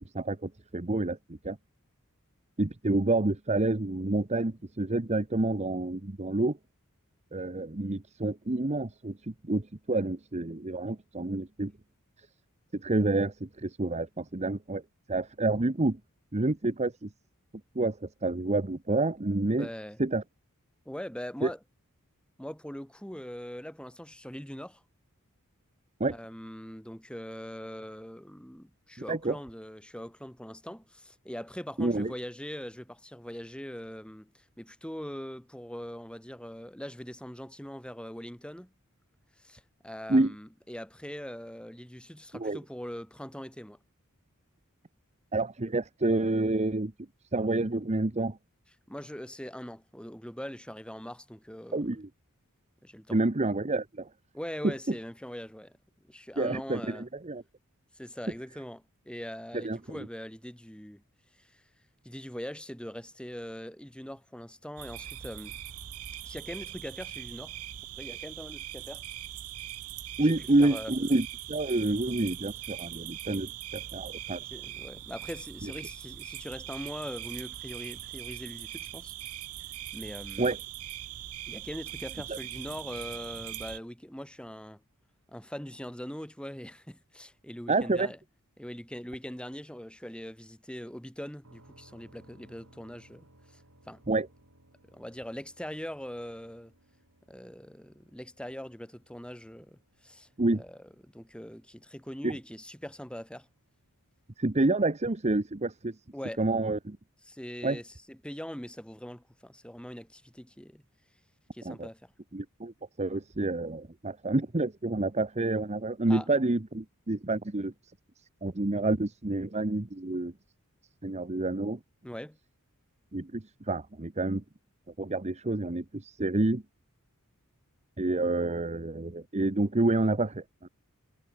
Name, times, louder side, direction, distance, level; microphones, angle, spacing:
voice 1, 0.1-1.6 2.6-6.6 7.3-11.7 12.7-14.8 15.1-16.0 16.3-17.1 17.7-19.7 20.0-20.2 21.4-21.5 26.0-26.2 29.1-29.4 31.8-32.1 40.1-40.3 42.3-42.6 45.3-46.9 47.3-48.4 51.7-52.1 53.1-54.1 54.6-55.0 56.4-57.4 59.5-60.1 70.2-74.4 75.6-75.7 80.4-80.6 82.3-82.4 87.7-88.1 94.1-94.3 100.4-100.6 102.2-102.4 104.4-105.9 106.4-107.0 107.6-107.8 111.6-111.9 112.3-112.7 113.0-117.7 118.4-120.3 121.0-121.8 123.1-124.4 125.0-126.6 128.0-130.7, right 2 dB, 30° right, 1.0 m, -28 dB
voice 2, 19.6-20.0 20.9-21.6 22.4-24.8 26.1-34.3 34.6-38.7 39.4-43.8 48.9-51.8 52.8-53.2 54.3-55.7 56.1-57.1 57.9-61.0 62.0-65.6 66.2-67.6 67.9-69.0 70.2-70.9 74.4-79.1 79.9-80.6 81.5-84.8 85.3-88.2 88.6-93.3 93.5-94.0 94.9-96.7 97.3-100.3 100.6-103.5 106.1-106.4 107.2-110.8 111.5-112.1 116.1-116.3 122.0-122.4, equal, 5° left, 2.4 m, -42 dB
sound 1, 64.8-83.8, right 12 dB, 90° right, 0.9 m, -41 dB
sound 2, 91.4-105.1, right 1 dB, 70° right, 7.2 m, -63 dB
head